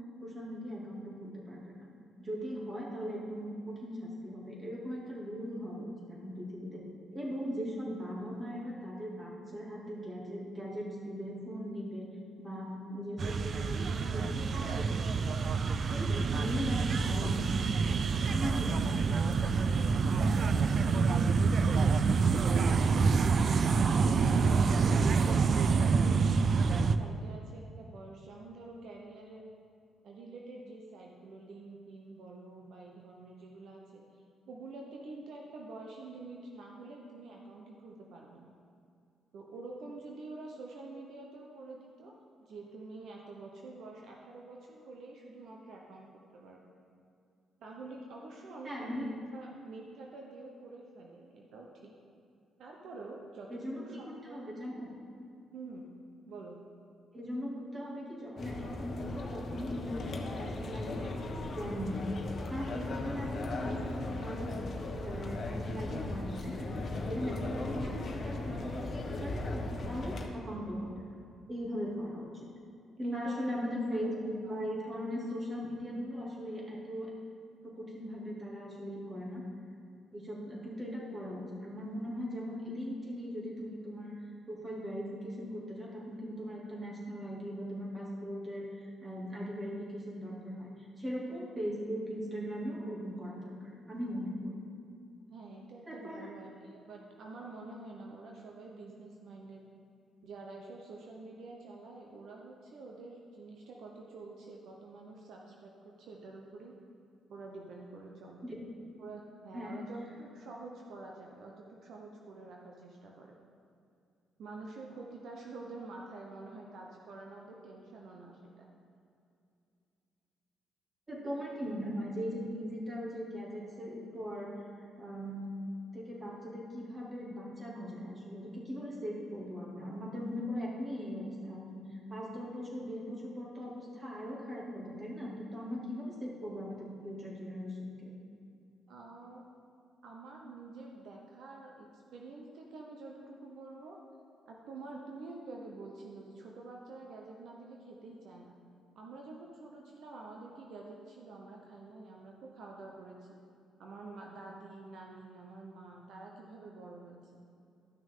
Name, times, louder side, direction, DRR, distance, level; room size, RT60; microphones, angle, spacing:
voice 1, 0.2-1.9 2.2-6.8 7.1-12.1 12.4-15.5 15.9-17.9 18.3-19.2 48.6-49.0 53.5-53.8 54.3-54.9 57.1-62.1 62.5-64.6 65.0-66.7 67.0-71.2 71.5-72.5 73.0-77.1 77.6-79.4 80.1-84.1 84.5-94.6 95.9-96.3 108.4-108.6 109.5-109.8 121.1-124.5 125.0-125.5 125.9-131.8 132.1-138.2, equal, 25° right, -4 dB, 2.4 m, -39 dB
sound 1, 13.2-27.0, right 5 dB, 50° right, 0.3 m, -27 dB
voice 2, 18.7-23.6 23.9-29.5 30.0-34.0 34.5-38.5 39.3-46.6 47.6-51.9 52.6-54.3 55.5-55.9 56.3-56.6 73.0-73.4 74.4-74.6 95.3-99.7 100.2-106.7 107.3-108.5 109.0-113.3 114.4-118.7 138.9-139.5 140.0-144.0 144.5-148.5 149.0-153.4 153.8-157.4, right 3 dB, 70° right, -1 dB, 0.8 m, -48 dB
sound 2, 58.4-70.3, left 2 dB, 45° left, 1.0 m, -37 dB
12.5 x 6.2 x 3.7 m, 2.5 s
cardioid pair, 90°, 0 cm